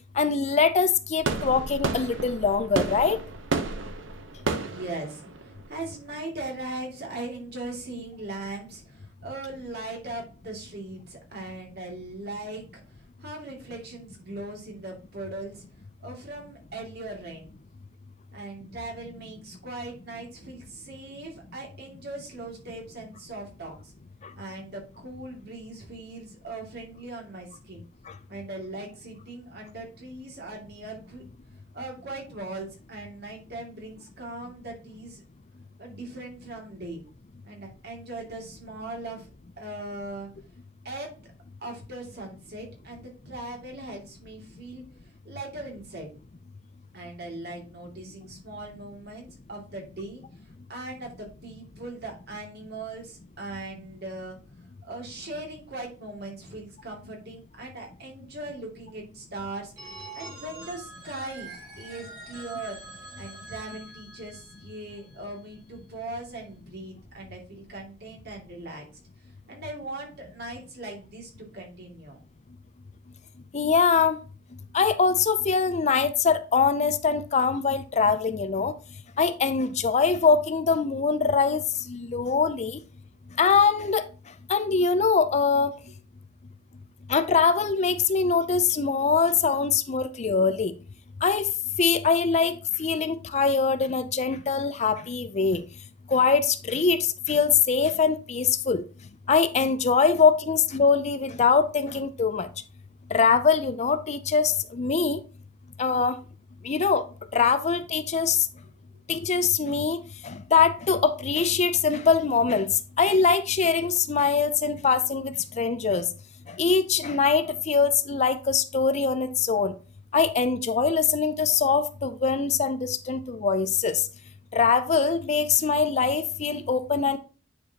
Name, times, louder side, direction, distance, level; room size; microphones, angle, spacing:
voice 1, 0.2-3.2 73.5-74.2 74.7-78.7 79.2-81.6 81.9-82.8 83.4-84.0 84.5-85.7 87.1-90.7 91.2-91.5 91.8-95.6 96.1-98.8 99.3-102.5 103.1-105.2 105.8-106.2 106.6-107.0 107.3-108.5 109.1-112.7 113.0-116.1 116.5-119.7 120.1-124.0 124.5-127.2, left 5 dB, 35° left, 0.5 m, -23 dB
sound 1, 1.2-6.1, right 3 dB, 75° right, 0.9 m, -31 dB
voice 2, 4.6-15.6 16.0-17.5 18.3-23.9 24.3-27.8 28.3-31.2 31.7-35.2 35.8-37.0 37.4-39.3 39.6-40.3 40.8-41.1 41.6-46.1 46.9-50.2 50.7-61.5 61.8-62.8 63.2-68.9 69.5-72.2, right 2 dB, 55° right, 2.5 m, -39 dB
Telephone, 59.8-65.5, right 2 dB, 20° right, 2.7 m, -45 dB
9.5 x 4.5 x 2.9 m
head